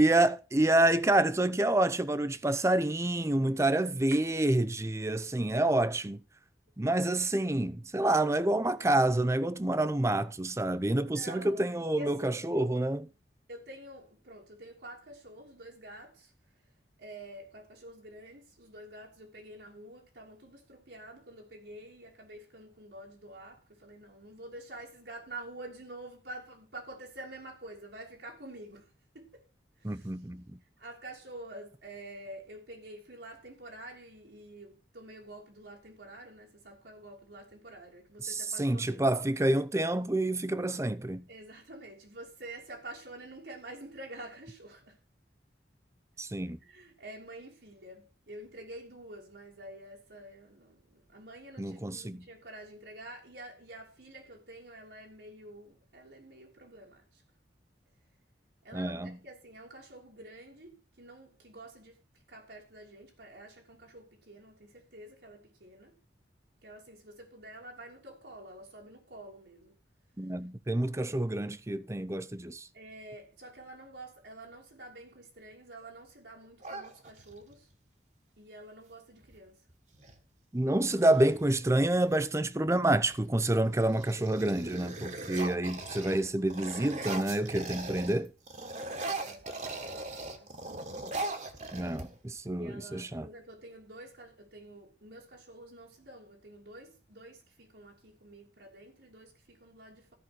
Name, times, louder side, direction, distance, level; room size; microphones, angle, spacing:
voice 1, 0.0-6.2 6.8-13.0 29.8-30.4 38.2-41.3 46.2-46.6 51.6-52.2 58.7-59.2 70.2-72.7 80.5-88.3 91.7-93.3, right 1 dB, 15° right, 0.6 m, -28 dB
voice 2, 11.0-12.9 13.5-16.3 17.0-29.4 29.8-30.1 30.8-39.2 41.3-45.0 46.6-57.2 58.6-62.0 62.3-66.0 66.6-69.8 72.7-77.7 78.4-79.6 88.8-90.5 92.5-100.1, right 1 dB, 80° right, 3.1 m, -48 dB
sound 1, 76.6-77.5 79.2-79.4 79.7-80.2 80.7-82.3 82.9-83.3 83.6-88.2 88.5-92.4, right 2 dB, 40° right, 1.7 m, -40 dB
14.0 x 5.6 x 6.2 m
head